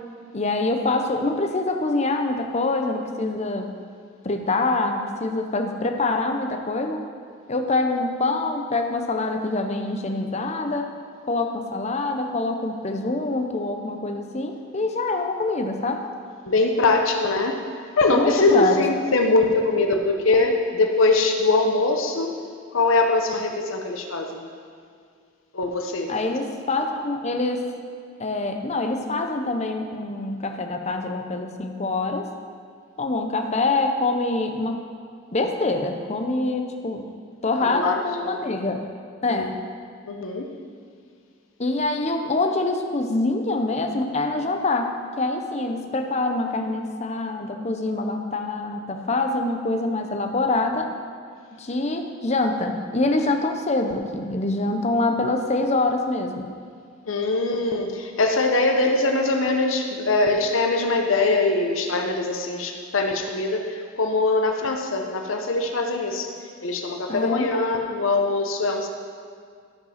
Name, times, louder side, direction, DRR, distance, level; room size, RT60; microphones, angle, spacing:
voice 1, 0.3-3.7 4.2-7.0 7.5-10.9 11.3-16.0 18.1-18.7 26.1-27.7 28.2-32.3 33.0-34.8 35.3-37.1 37.4-38.8 39.2-39.5 41.6-50.9 51.6-56.5 67.1-67.5, left 2 dB, 35° left, 4 dB, 0.8 m, -25 dB
voice 2, 16.4-17.7 18.0-22.4 22.7-24.5 25.5-26.1 37.6-38.3 39.3-39.5 40.0-40.5 57.1-66.3 66.6-68.9, left 3 dB, 80° left, 3 dB, 0.8 m, -22 dB
13.0 x 5.3 x 5.8 m, 2.2 s
head